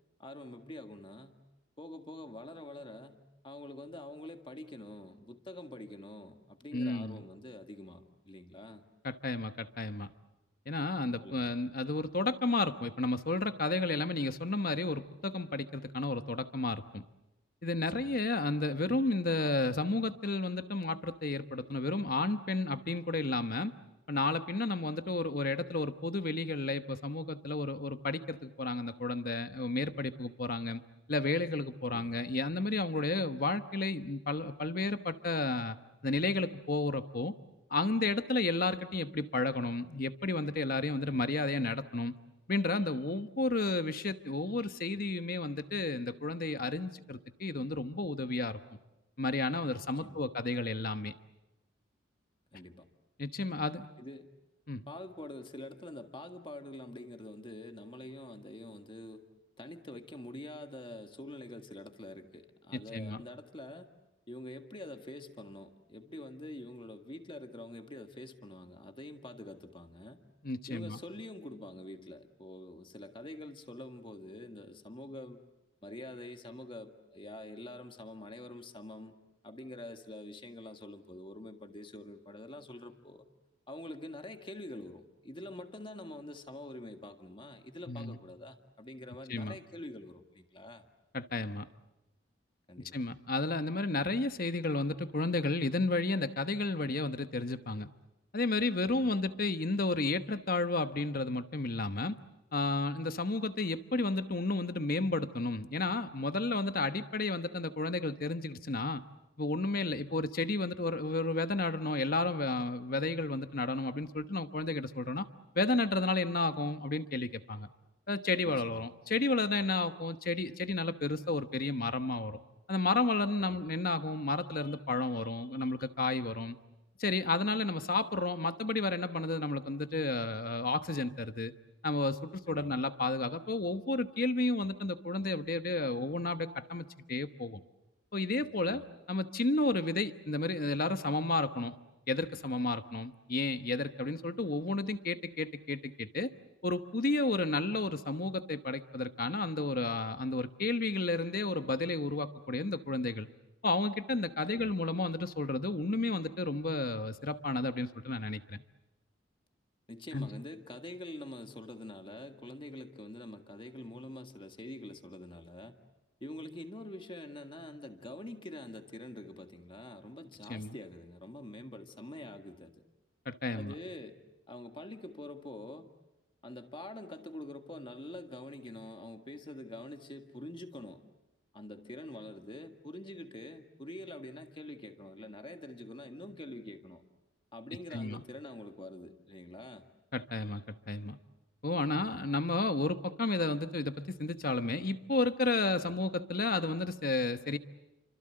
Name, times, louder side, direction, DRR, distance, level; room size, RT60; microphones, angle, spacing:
voice 1, 0.2-1.4 1.8-8.8 11.2-11.5 17.8-18.2 31.9-32.1 41.1-41.3 50.0-50.2 52.5-52.9 54.0-54.3 54.9-59.3 59.6-63.9 64.3-70.2 70.7-75.4 75.8-79.2 79.4-83.3 83.7-90.8 92.7-93.0 98.9-99.1 109.9-110.2 118.4-118.9 123.4-123.6 132.5-132.8 138.4-138.9 154.5-154.8 159.9-165.8 166.2-172.8 173.5-174.2 174.5-175.9 176.4-181.0 181.5-187.0 187.5-189.8 191.9-192.1 195.8-196.1, left 1 dB, 25° left, 7 dB, 1.8 m, -46 dB
voice 2, 6.7-7.2 9.0-10.1 10.7-17.0 17.6-23.7 24.1-30.8 31.1-35.8 36.0-37.3 37.7-42.1 42.5-48.6 49.2-51.1 53.2-53.9 54.7-54.8 62.7-63.2 70.4-71.0 87.9-88.2 89.3-89.6 91.1-91.6 92.9-97.9 98.3-102.1 102.5-109.0 109.4-115.3 115.5-117.7 118.1-122.4 122.7-126.6 127.0-131.5 131.8-137.6 138.1-138.8 139.1-141.8 142.1-146.3 146.6-153.3 153.6-158.6 160.1-160.3 170.5-170.8 173.3-173.7 187.9-188.2 190.1-191.2 191.6-197.6, left 2 dB, 50° left, 11 dB, 1.1 m, -32 dB
29.5 x 25.5 x 7.7 m, 0.99 s
head